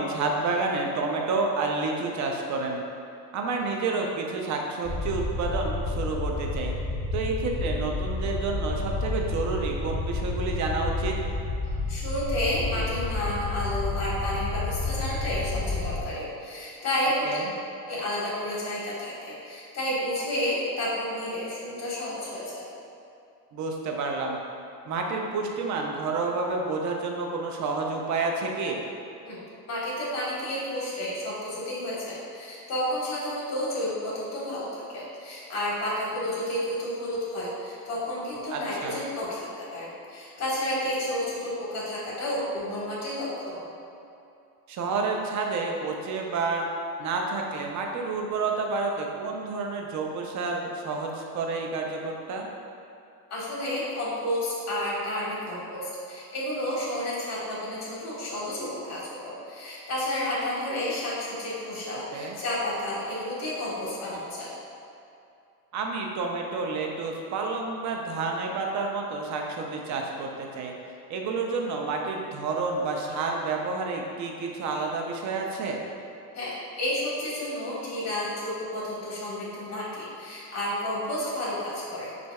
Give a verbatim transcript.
ছাদ বাগানে টমেটো আর লিচু চাষ করেন। আমার নিজেরও কিছু শাকসবজি উৎপাদন শুরু করতে চাই। তো এই ক্ষেত্রে নতুনদের জন্য সবথেকে জরুরি কোন বিষয়গুলি জানা উচিত? শুরুতে মাটির মান, আলো আর পানির ব্যবস্থা জানাটাই সবচেয়ে দরকারি। তাই ওকে। প্রতিটি আলাদা করে জায়গা থাকে। তাই বুঝে তারপর নিলে শুরুটা সহজ হয়ে যায়। বুঝতে পারলাম। মাটির পুষ্টিমান ঘরোয়াভাবে বোঝার জন্য কোনো সহজ উপায় আছে কি? হুম, মাটিতে পানি দিয়ে কষলে শক্ত যদি হয়ে যায়, তখন সাধারণত জৈব পদার্থ ভালো থাকে। আর পাতাগুলো যদি একটু হলুদ হয়, তখন কিন্তু আচ্ছা। নাইট্রোজেন কম থাকতে পারে। তাছাড়া এতে ছোট ছোট পোকা থাকাটাও উর্বর মাটির লক্ষণ। শহরের ছাদে পচে বা না থাকলে মাটির উর্বরতা বাড়াতে কোন ধরনের জৈব সার সহজ করে এই কার্যকরটা? আসলে কম্পোস্ট আর ভার্মি কম্পোস্ট এগুলো শহরের ছাদ বাগানের জন্য সহজ এবং কার্যকর। তাছাড়া রান্নাঘরে শাকসবজির খোসা, ওকে। চা পাতা এগুলো দিয়ে কম্পোস্ট বানানো যায়। আমি টমেটো, লেটুস, পালং বা ধনে পাতার মতো শাকসবজি চাষ করতে চাই। এগুলোর জন্য মাটির ধরন বা সার ব্যবহারে কি কিছু আলাদা বিষয় আছে? হ্যাঁ, এই সবজির জন্য ঢিলা জৈব পদার্থ সমৃদ্ধ মাটি আর কম্পোস্ট ভালো কাজ করে।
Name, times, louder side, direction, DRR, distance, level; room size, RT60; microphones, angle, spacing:
voice 1, 0.0-2.8 3.3-6.7 7.1-11.2 17.3-17.5 23.5-24.4 24.9-28.8 38.5-39.0 44.7-46.7 47.0-52.5 62.1-62.3 65.7-70.7 71.1-75.8, right 3 dB, 40° right, 1 dB, 0.6 m, -29 dB
sound 1, 4.8-16.0, left 2 dB, 10° left, 1.0 m, -30 dB
voice 2, 11.9-17.4 17.9-22.6 29.2-29.4 29.7-43.6 53.3-64.5 76.3-76.5 76.8-82.3, left 1 dB, 30° left, -6 dB, 1.4 m, -31 dB
6.2 x 2.6 x 2.3 m, 2.6 s
supercardioid pair, 100°, 48 cm